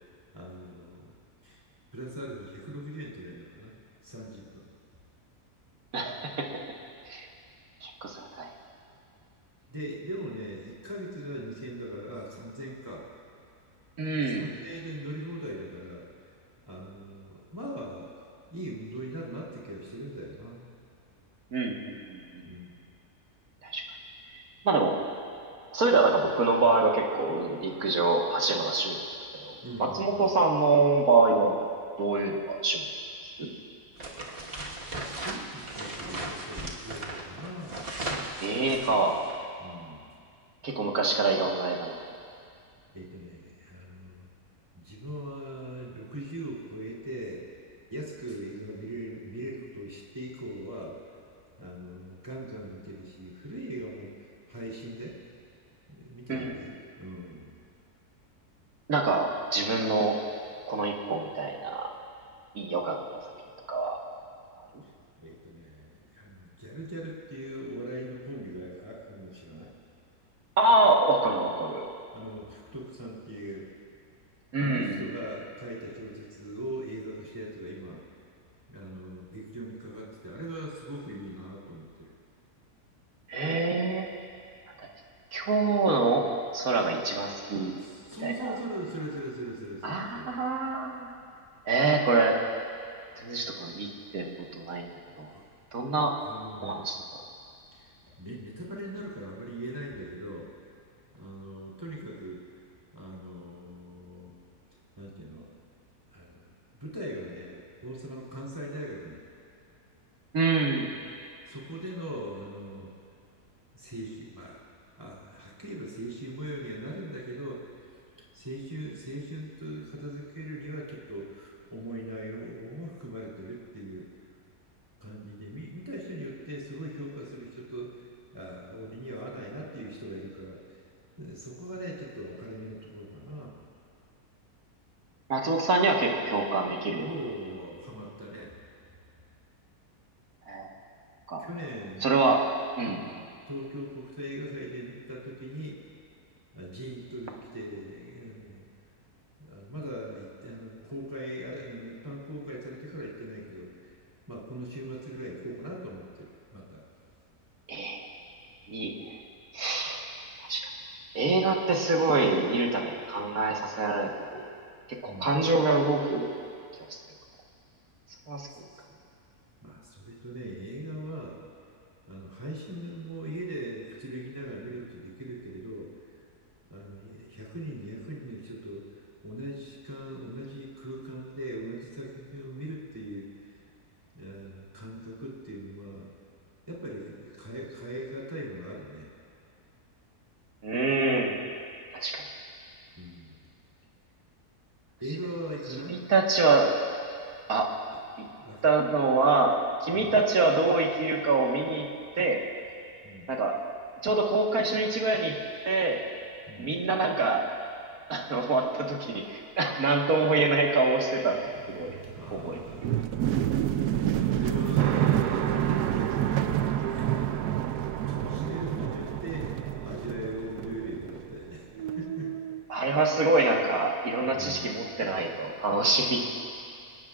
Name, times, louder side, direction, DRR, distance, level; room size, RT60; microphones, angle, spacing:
voice 1, 0.3-1.2 1.4-1.6 1.9-4.7 9.7-13.0 14.0-16.1 16.7-18.1 18.5-20.7 22.4-22.9 29.6-30.4 34.9-37.9 39.6-40.0 42.9-44.3 44.7-47.4 47.9-51.0 51.6-54.1 54.5-55.2 55.9-56.7 57.0-57.5 64.8-64.9 65.2-69.7 72.1-73.7 74.6-78.0 78.7-82.1 87.8-90.3 95.3-95.4 96.2-96.9 97.7-100.5 101.1-102.4 102.9-104.3 105.0-105.5 106.1-106.5 106.8-109.2 111.5-112.9 113.7-114.6 115.0-117.9 118.3-124.1 125.0-128.1 128.3-130.8 131.2-133.6 137.0-138.5 141.4-142.3 143.5-145.8 146.5-148.7 149.4-153.7 154.3-156.9 165.1-165.4 168.5-169.0 169.6-171.4 172.1-175.9 176.7-183.5 184.1-186.1 186.7-189.1 193.0-193.4 195.0-196.0 197.9-198.0 198.4-198.6 199.9-200.2 203.0-203.3 206.5-206.8 212.1-213.0 214.1-217.5 218.1-219.5 219.9-221.7 222.0-222.4 224.3-224.7, right 1 dB, 15° right, -4 dB, 3.3 m, -40 dB
voice 2, 5.9-6.5 7.1-7.3 7.8-8.5 14.0-14.5 21.5-22.4 23.6-23.8 24.7-25.0 25.7-29.0 29.4-31.6 32.0-32.8 33.4-33.5 38.4-39.2 40.6-41.9 56.3-56.5 58.9-60.2 60.7-61.9 62.6-63.0 63.2-63.3 63.7-64.0 64.7-64.8 70.6-71.8 74.5-75.0 83.3-84.1 84.8-84.9 85.3-86.3 86.5-87.7 88.2-88.5 89.8-91.1 91.7-92.4 93.2-93.9 94.1-94.3 94.5-94.9 95.2-95.3 95.7-96.1 96.6-97.0 110.3-110.9 135.3-137.1 140.5-140.7 141.3-141.4 142.0-142.4 142.8-143.3 157.7-158.1 158.7-159.2 159.5-160.0 160.5-160.6 161.2-164.5 164.9-166.3 166.8-166.9 168.3-168.6 190.6-191.4 191.9-192.2 195.9-196.8 197.5-197.7 198.2-198.3 198.6-199.5 199.8-201.9 202.2-202.4 203.3-203.6 204.0-205.3 205.7-206.0 206.6-207.5 208.1-212.0 212.3-212.6 222.7-226.2, right 3 dB, 70° right, 0 dB, 2.0 m, -25 dB
sound 1, 34.0-39.4, right 1 dB, 40° right, 1.7 m, -37 dB
sound 2, 211.4-221.5 221.8-222.6, right 11 dB, 85° right, 1.2 m, -28 dB
27.0 x 18.0 x 2.5 m, 2.4 s
omnidirectional pair, 1.6 m